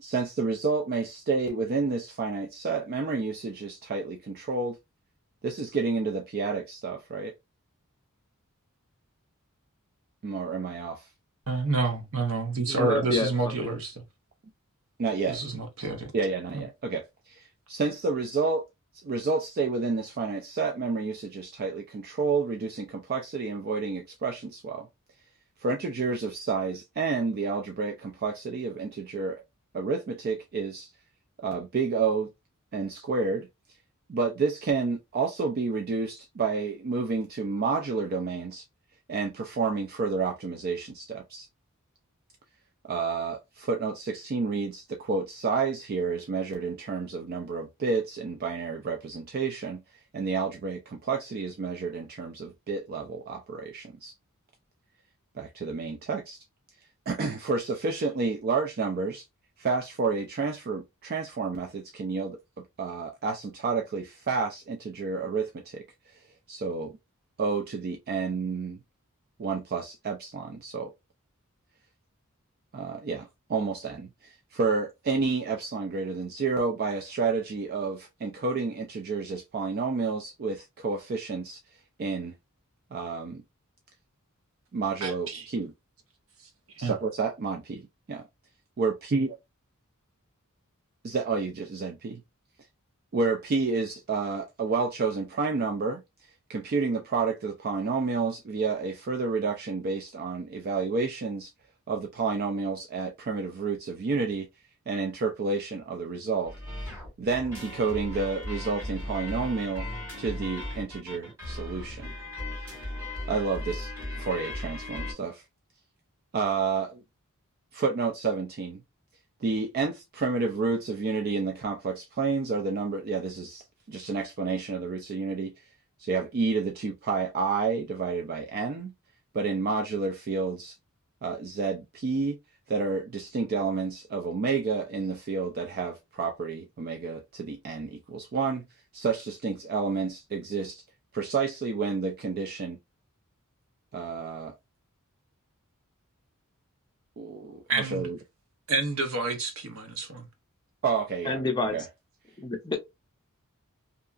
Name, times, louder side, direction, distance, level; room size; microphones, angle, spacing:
voice 1, 0.0-4.8 5.4-7.3 10.2-11.1 15.0-15.4 16.1-18.6 18.9-24.9 25.6-29.4 29.7-30.9 31.4-32.3 32.7-33.5 34.1-38.6 39.1-41.5 42.9-49.8 50.1-54.1 55.4-56.4 57.1-59.2 59.6-62.4 62.8-66.2 66.5-66.9 67.4-68.8 69.4-70.9 72.7-81.6 82.0-82.3 82.9-83.4 84.7-85.7 86.8-88.2 88.8-89.4 91.0-92.2 93.1-96.0 96.5-101.5 101.9-104.5 104.9-106.5 106.9-109.9 110.2-112.1 113.3-113.9 114.2-115.4 116.3-117.0 117.7-118.8 119.4-125.7 126.0-128.9 129.3-130.7 131.2-132.4 132.7-138.7 138.9-140.8 141.1-142.8 143.9-144.5 147.2-148.2 150.8-151.4 151.7-151.9, right 4 dB, 45° right, 0.4 m, -30 dB
voice 2, 11.5-14.0 15.3-16.1 16.5-16.6 85.0-85.5 86.7-86.9 147.7-148.1 148.7-150.3, right 3 dB, 65° right, 0.8 m, -29 dB
voice 3, 12.7-13.5 151.2-151.9 152.4-152.8, left 2 dB, 20° left, 0.5 m, -28 dB
sound 1, 106.5-115.1, left 1 dB, 15° right, 1.7 m, -37 dB
2.8 x 2.3 x 2.4 m
head